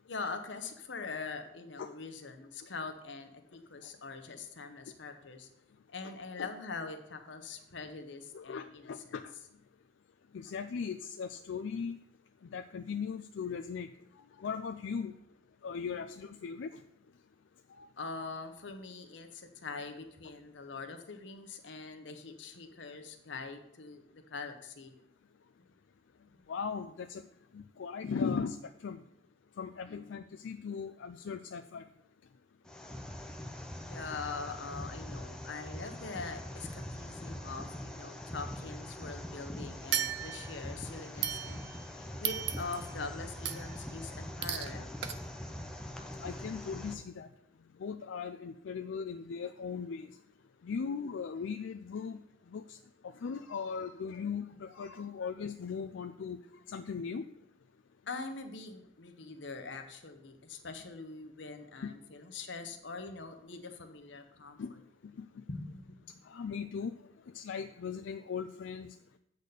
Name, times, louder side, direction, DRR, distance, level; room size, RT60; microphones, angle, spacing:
voice 1, 0.1-5.5 5.9-9.1 18.0-24.9 29.9-30.2 33.8-41.6 42.2-45.0 58.1-64.8 65.5-65.8, left 4 dB, 70° left, 6 dB, 1.0 m, -43 dB
voice 2, 8.3-9.2 10.3-12.0 12.5-13.9 14.4-15.1 15.6-16.8 17.8-17.9 26.5-27.2 27.5-29.0 29.6-31.8 46.2-47.3 47.8-50.1 50.6-52.2 52.5-52.8 53.0-56.4 56.7-57.2 61.8-61.9 64.6-64.7 65.2-65.3 66.3-66.9 67.3-68.9, left 6 dB, 90° left, 7 dB, 0.4 m, -38 dB
sound 1, 32.6-46.9, left 1 dB, 5° left, 0.7 m, -43 dB
sound 2, 39.9-40.7 41.2-41.8 42.2-42.9 43.4-43.8 44.4-44.7 45.0-45.1, right 10 dB, 65° right, 0.6 m, -35 dB
8.1 x 4.1 x 6.8 m, 0.80 s
head